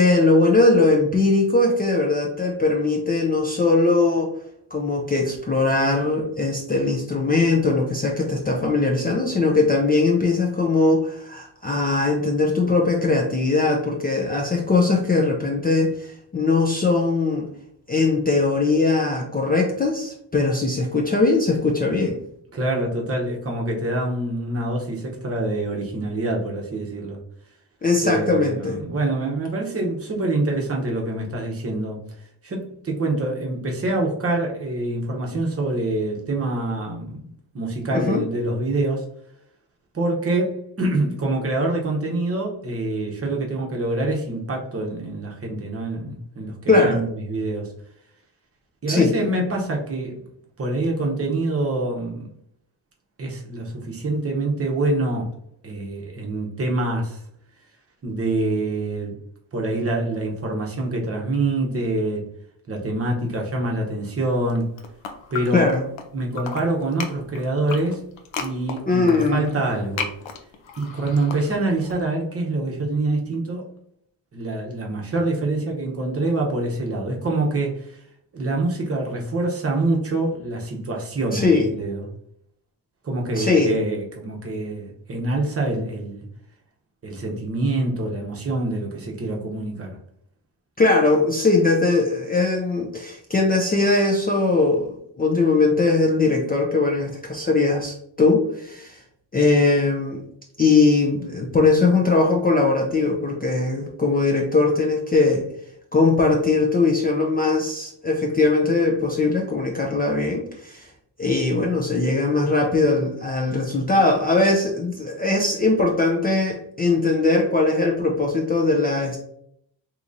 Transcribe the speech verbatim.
Eh, lo bueno de lo empírico es que de verdad te permite no solo como que explorar este, el instrumento, lo que sea que te está familiarizando, sino que también empiezas como a entender tu propia creatividad, porque haces cosas que de repente no son en teoría correctas, pero si se escucha bien, se escucha bien. Claro, total, es como que te da un- una dosis extra de originalidad, por así decirlo. Exactamente. Pero bueno, me, me parece súper interesante lo que me estás diciendo. Yo te cuento, empecé a buscar eh, información sobre el tema musical de, Ujú. de los videos, porque como creador de contenido, eh, yo lo que tengo que lograr es impacto en, en la gente, ¿no? En, en los que Claro, ven mis videos. Y a veces sí. me pasa que por ahí el contenido es lo suficientemente bueno eh, en temas de por ahí la, la información que transmite, la temática llama la atención, pero Claro. me comparo con otros creadores y me Mm, falta algo. Y cuando empecé a analizar a ver qué es lo que yo tenía distinto, la, la mayor diferencia que encontré va por ese lado. Es como que la música refuerza mucho la situación del sí, video. Como que, sí. que- como que enalza el, el- el sentimiento, la emoción de lo que se quiera comunicar. Claro, sí, desde, em, quien decide eso últimamente es el director, que bueno, en este caso serías tú. Em, y por eso es un trabajo colaborativo, porque como director tienes que compartir tu visión lo más efectivamente posible, comunicarla bien. Y bueno, se llega más rápido al, al resultado. A veces es importante entender cuál es el propósito de la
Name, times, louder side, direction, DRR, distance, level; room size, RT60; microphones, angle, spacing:
voice 1, 0.0-4.3 4.7-17.5 17.9-22.2 27.8-28.8 37.9-38.2 46.7-47.0 48.9-49.1 65.5-65.8 68.9-69.5 81.3-81.7 83.4-83.7 90.8-99.0 99.3-100.2 100.6-105.4 105.9-110.9 111.2-119.2, left 3 dB, 20° left, 0 dB, 0.4 m, -20 dB
voice 2, 22.5-27.2 28.0-32.0 32.4-39.1 39.9-47.7 48.8-50.2 50.6-52.3 53.2-55.3 55.6-57.2 58.0-59.2 59.5-62.3 62.7-64.7 65.3-65.7 66.1-68.0 68.4-70.1 70.8-73.6 74.3-78.0 78.3-82.1 83.0-86.2 87.0-90.0, right 2 dB, 30° right, -1 dB, 0.8 m, -25 dB
slurpy sounds, 64.4-66.0 66.3-71.9, left 5 dB, 85° left, 0.7 m, -34 dB
3.6 x 2.9 x 2.6 m, 0.70 s
cardioid pair, 120°, 45 cm